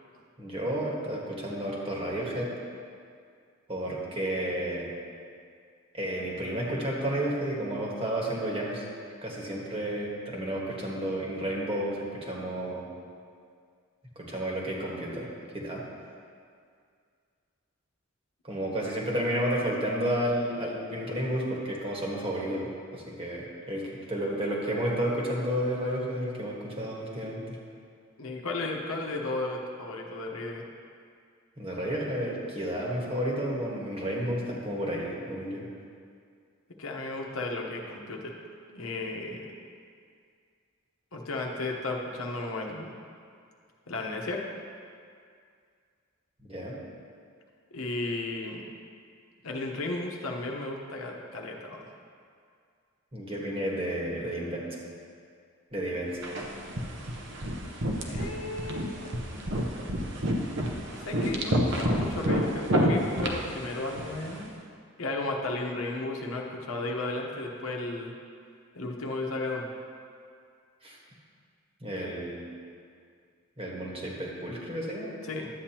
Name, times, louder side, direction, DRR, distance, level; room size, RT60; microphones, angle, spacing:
voice 1, 0.4-2.5 3.7-4.9 5.9-8.9 9.2-12.9 14.1-15.2 15.5-15.8 18.4-27.6 31.6-35.7 46.5-46.7 53.1-54.7 55.7-56.1 60.2-60.3 70.8-71.0 71.8-72.4 73.6-75.1, right 1 dB, 25° right, -3 dB, 1.4 m, -31 dB
voice 2, 28.2-30.6 36.8-38.3 38.7-39.5 41.1-42.9 43.9-44.4 47.7-48.6 49.4-51.9 58.0-58.9 59.5-59.6 60.9-64.5 65.0-68.1 68.7-69.6 75.2-75.5, left 2 dB, 75° left, 0 dB, 1.0 m, -34 dB
sound 1, 56.2-64.4, equal, 55° right, 0.9 m, -30 dB
12.0 x 8.7 x 2.9 m, 2.2 s
head